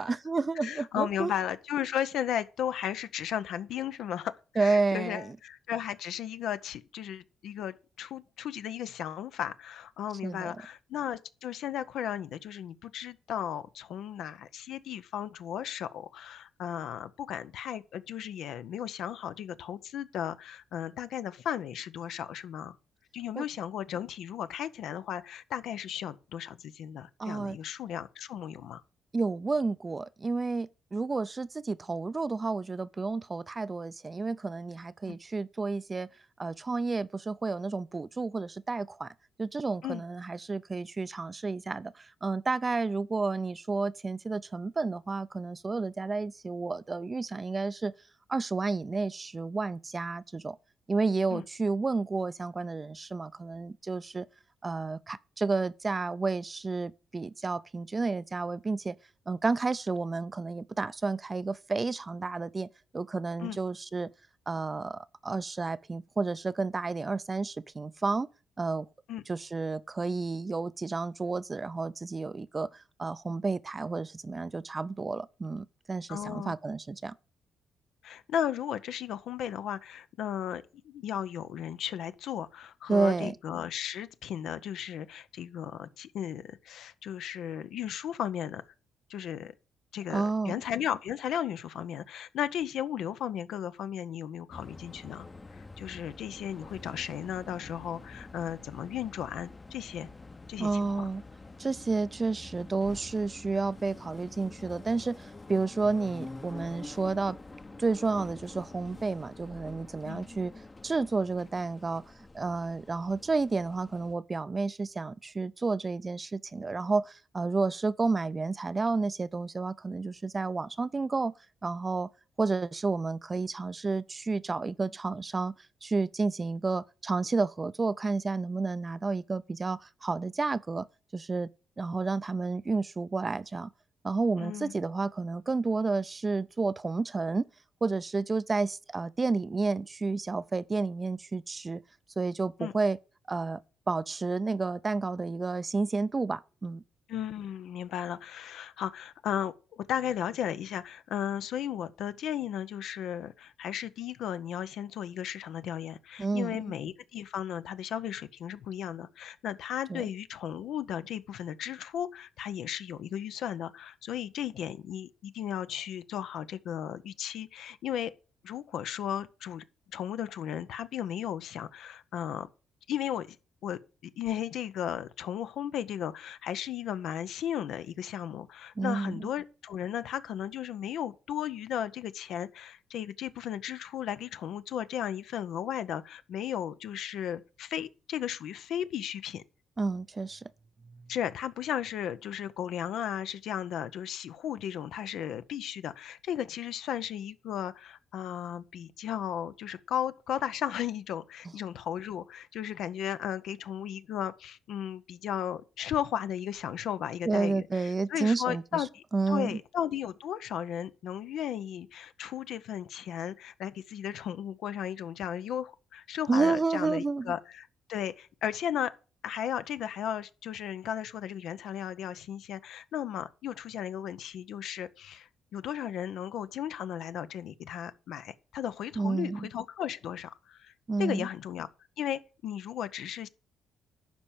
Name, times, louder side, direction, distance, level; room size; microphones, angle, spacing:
voice 1, 0.0-1.3 4.6-5.4 10.2-10.5 23.4-23.5 27.2-27.6 29.1-36.1 36.4-39.1 39.4-47.9 48.3-50.6 50.9-54.3 54.6-59.0 59.3-62.7 62.9-64.1 64.5-68.3 68.6-68.9 69.3-77.1 82.9-83.3 90.1-90.6 100.6-101.2 101.6-107.4 107.8-110.5 110.8-112.0 112.3-121.3 121.6-122.1 122.4-125.5 125.8-130.9 131.1-131.5 131.8-133.7 134.0-137.5 137.8-141.8 142.2-143.0 143.3-143.6 143.9-146.8 156.2-156.6 159.9-160.0 178.8-179.3 189.8-190.5 207.3-208.8 209.1-209.6 216.3-217.3 229.0-229.5 230.9-231.3, right 3 dB, 30° right, 0.5 m, -31 dB
voice 2, 0.6-22.8 23.1-28.8 35.1-35.2 39.8-40.0 51.3-51.4 63.4-63.6 69.1-69.2 76.1-76.6 78.0-88.6 89.1-89.5 89.9-95.3 95.5-100.1 100.5-101.1 110.0-110.2 134.4-134.7 142.6-142.7 147.1-168.1 168.4-169.6 169.9-172.5 172.9-173.4 173.6-173.8 174.2-189.4 191.1-218.9 219.2-230.7 231.0-231.7 232.0-233.3, left 10 dB, 75° left, 0.7 m, -35 dB
sound 1, 94.5-114.1, left 3 dB, 20° left, 0.7 m, -47 dB
11.5 x 4.4 x 7.1 m
cardioid pair, 90°, 0 cm